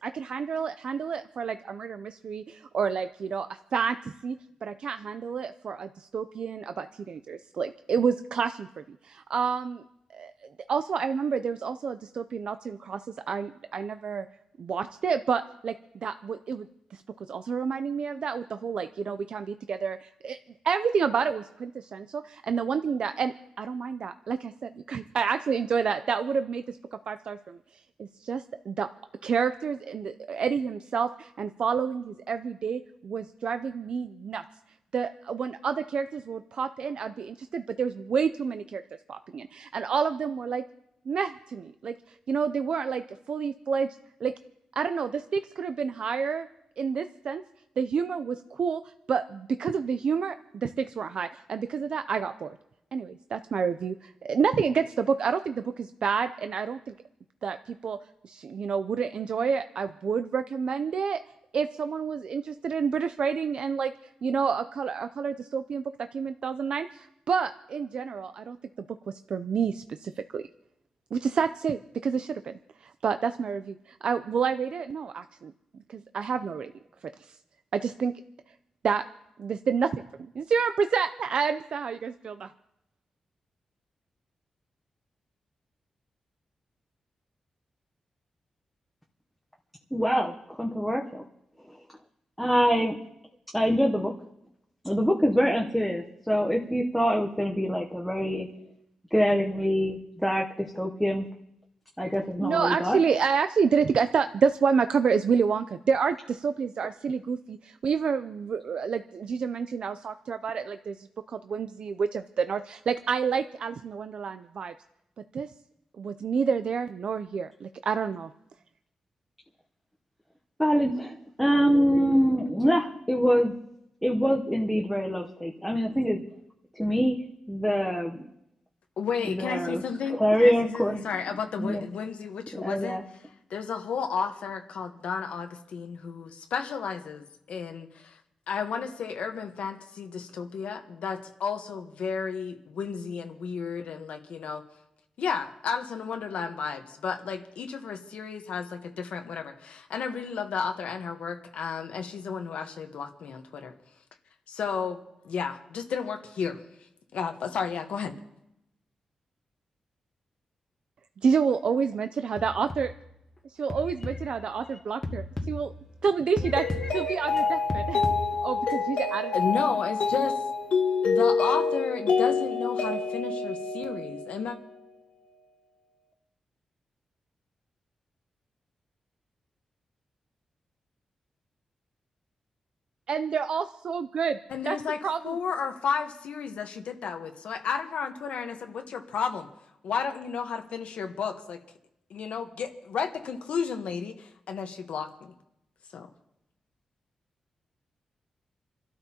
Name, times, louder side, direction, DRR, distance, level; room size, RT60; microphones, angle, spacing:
voice 1, 0.0-4.0 4.2-4.4 4.6-9.8 10.1-10.3 10.7-14.3 14.6-16.7 16.9-20.4 20.6-26.8 27.1-27.6 28.0-28.9 29.2-34.4 34.9-38.8 39.1-40.6 41.1-41.9 42.3-43.9 44.2-44.3 44.8-46.5 46.8-47.4 47.8-52.6 52.9-56.9 57.4-58.0 58.2-61.2 61.5-63.9 64.2-65.8 66.1-68.6 69.3-70.4 71.1-75.5 75.9-76.7 77.3-77.4 77.7-78.1 78.8-79.0 79.4-80.0 80.4-82.5 102.4-114.7 115.3-115.5 116.0-118.3 161.2-162.9 163.5-165.7 166.0-166.6 166.9-168.0 168.4-169.2 183.1-184.4 184.7-184.8 185.0-185.3, right 6 dB, 50° right, 10 dB, 0.4 m, -29 dB
voice 2, 89.9-91.2 92.4-93.0 93.5-94.1 94.8-98.5 99.1-101.3 102.0-103.0 120.6-123.5 124.0-126.2 126.8-127.2 127.5-128.3 129.2-129.8 130.2-131.1 131.6-131.8 132.6-133.0, equal, ahead, 0 dB, 0.8 m, -25 dB
voice 3, 129.0-133.0 133.5-138.2 138.5-144.6 145.2-153.7 154.5-156.6 157.1-158.1 169.3-170.4 171.0-174.6 184.5-185.0 185.2-189.5 189.8-191.6 192.1-195.3 195.9-196.1, left 6 dB, 90° left, 5 dB, 1.1 m, -32 dB
sound 1, 162.4-163.1 163.7-166.1 166.4-168.7, left 2 dB, 15° left, 1.1 m, -36 dB
Mallet percussion, 166.6-174.7, left 4 dB, 60° left, 1.3 m, -27 dB
29.0 x 12.5 x 2.9 m, 0.84 s
wide cardioid pair, 175°, 2 cm